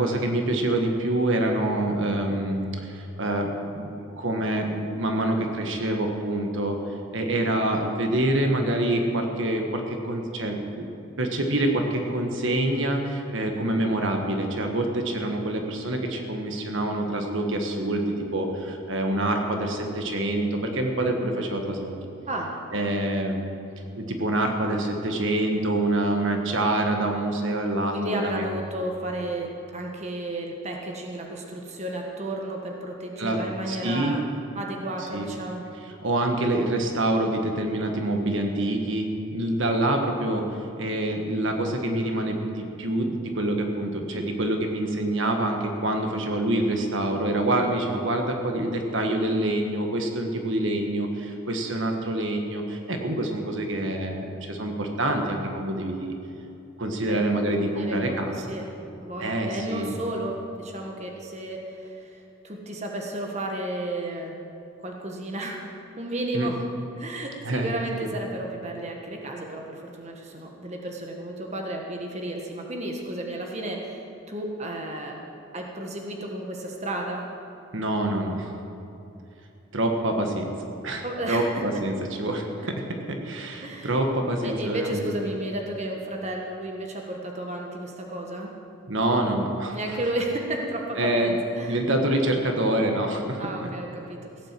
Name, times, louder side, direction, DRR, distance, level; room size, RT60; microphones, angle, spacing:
voice 1, 0.0-6.8 7.1-10.9 11.2-22.0 22.7-23.4 24.0-28.5 33.2-34.2 35.1-35.3 35.8-40.5 40.8-56.1 56.8-58.6 59.2-59.9 66.3-66.5 67.4-67.7 68.0-68.1 77.7-78.5 79.7-80.5 80.8-85.1 88.9-89.8 91.0-91.4 91.7-93.7, right 1 dB, 65° right, 3 dB, 1.5 m, -26 dB
voice 2, 27.9-34.2 34.5-35.6 57.0-57.2 57.8-58.7 59.0-64.4 64.8-65.6 66.0-66.6 67.0-75.2 75.5-77.2 81.0-81.5 83.6-83.9 84.4-88.5 89.7-91.8 93.4-94.2, right 1 dB, 30° right, 1 dB, 1.4 m, -33 dB
17.0 x 9.1 x 7.6 m, 2.7 s
head